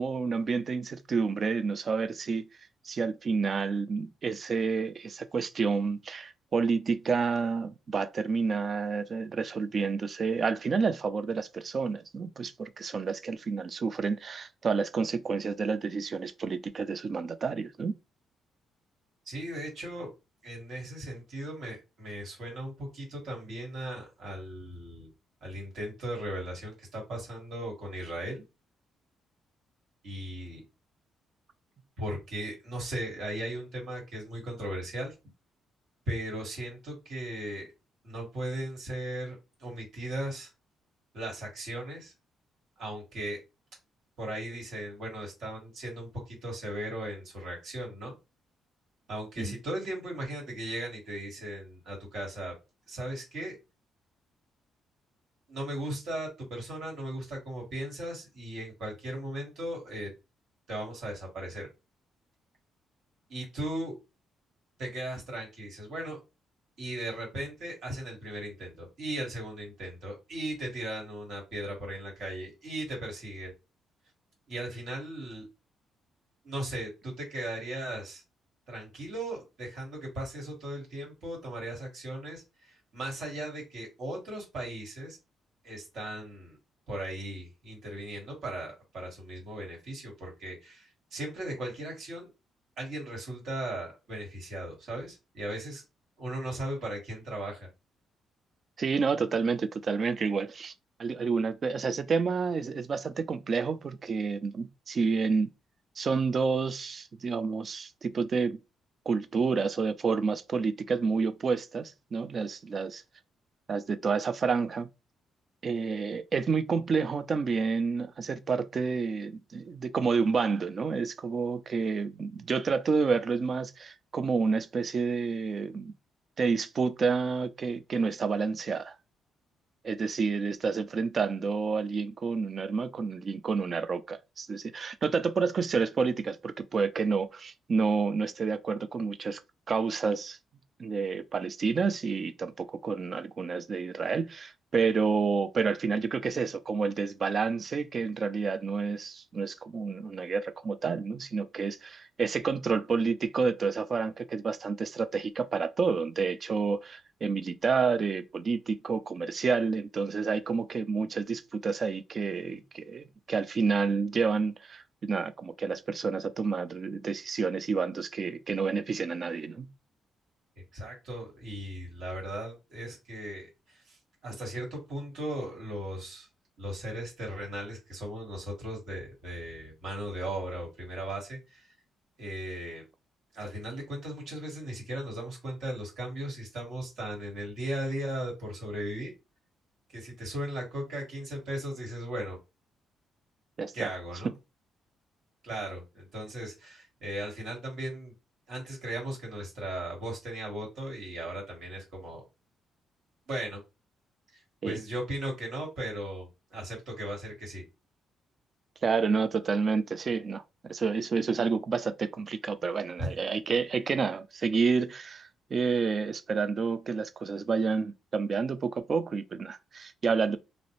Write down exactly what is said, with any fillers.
como un ambiente de incertidumbre de no saber si, si al final ese, esa cuestión política va a terminar resolviéndose al final al favor de las personas, ¿no? Pues porque son las que al final sufren todas las consecuencias de las decisiones políticas de sus mandatarios, ¿no? Sí, de hecho, en ese sentido me, me suena un poquito también a- al, al intento de revelación que está pasando con Israel y porque, no sé, ahí hay un tema que es muy controversial, pero siento que no pueden ser omitidas las acciones, aunque por ahí dicen, bueno, estaban siendo un poquito severo en su reacción, ¿no? Aunque si Mm. todo el tiempo imagínate que llegan y te dicen a tu casa, ¿sabes qué? No me gusta tu persona, no me gusta cómo piensas y en cualquier momento eh, te vamos a desaparecer. Y tú te quedas tranqui y dices, bueno, y de repente hacen el primer intento y el segundo intento y te tiran una piedra por ahí en la calle y te persiguen. Y al final, no sé, ¿tú te quedarías tranquilo dejando que pase eso todo el tiempo? ¿Tomarías acciones más allá de que otros países están por ahí interviniendo para, para su mismo beneficio? Porque siempre de cualquier acción alguien resulta beneficiado, ¿sabes? Y a veces uno no sabe para quién trabaja. Sí, no, totalmente, totalmente igual. Al- Algunas, ve- o sea, ese tema es, es bastante complejo porque si bien son dos, digamos, tipos de culturas o de formas políticas muy opuestas, ¿no? Las, las, las de toda esa franja. Eh, es muy complejo también hacer parte de, de- de como de un bando, ¿no? Es como que yo trato de verlo es más como una especie de, de disputa que, que no está balanceada. Es decir, estás enfrentando a alguien con un arma, con alguien con una roca. Es decir, no tanto por las cuestiones políticas, porque puede que no, no, no esté de acuerdo con muchas causas de palestinas y tampoco con algunas de Israel, pero, pero al final yo creo que es eso, como el desbalance que en realidad no es, no es como un- una guerra como tal, ¿no? Sino que es ese control político de toda esa franja que es bastante estratégica para todo. De hecho, eh, militar, eh, político, comercial. Entonces hay como que muchas disputas ahí que, que, que al final llevan, pues nada, como que a las personas a tomar decisiones y bandos que, que no benefician a nadie, ¿no? Exacto, y la verdad es que hasta cierto punto los, los seres terrenales que somos nosotros de, de mano de obra o primera base, eh, al final de cuentas muchas veces ni siquiera nos damos cuenta de los cambios y estamos tan en el día a día por sobrevivir que si te suben la coca a quince pesos dices, bueno, Ya ¿qué está. hago, no? Claro, entonces eh, al final también antes creíamos que nuestra voz tenía voto y ahora también es como, bueno, pues Sí. yo opino que no, pero acepto que va a ser que sí. Claro, no, totalmente, sí, no, eso, eso, eso es algo bastante complicado, pero bueno, no, hay, hay que, hay que nada, seguir eh, esperando que las cosas vayan cambiando poco a poco y pues nada, y hablando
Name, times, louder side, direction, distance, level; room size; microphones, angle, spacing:
voice 1, 0.0-2.5 2.8-18.0 49.4-49.5 98.8-100.7 101.0-105.5 106.0-108.6 109.1-113.0 113.7-114.9 115.6-125.9 126.4-128.9 129.8-139.4 139.7-140.4 140.8-169.7 193.6-193.9 204.6-204.8 208.8-210.4 210.7-220.4, right 5 dB, 45° right, 0.3 m, -29 dB
voice 2, 19.2-20.1 20.4-25.1 25.4-28.4 30.0-30.6 32.0-35.1 36.1-37.7 38.0-40.5 41.1-42.1 42.8-43.4 44.2-48.1 49.1-52.5 52.9-53.5 55.5-60.1 60.7-61.7 63.3-63.9 64.8-66.2 66.8-73.5 74.5-75.5 76.4-78.2 78.7-85.2 85.6-86.6 86.9-92.3 92.8-95.8 96.2-97.7 170.7-174.0 174.2-176.3 176.6-181.7 182.2-182.8 183.3-189.1 189.9-192.4 193.7-194.3 195.4-198.1 198.5-202.2 203.3-203.6 204.3-207.6 213.0-213.1, right 1 dB, 70° right, 1.5 m, -37 dB
2.5 x 2.0 x 3.0 m
cardioid pair, 90°, 0 cm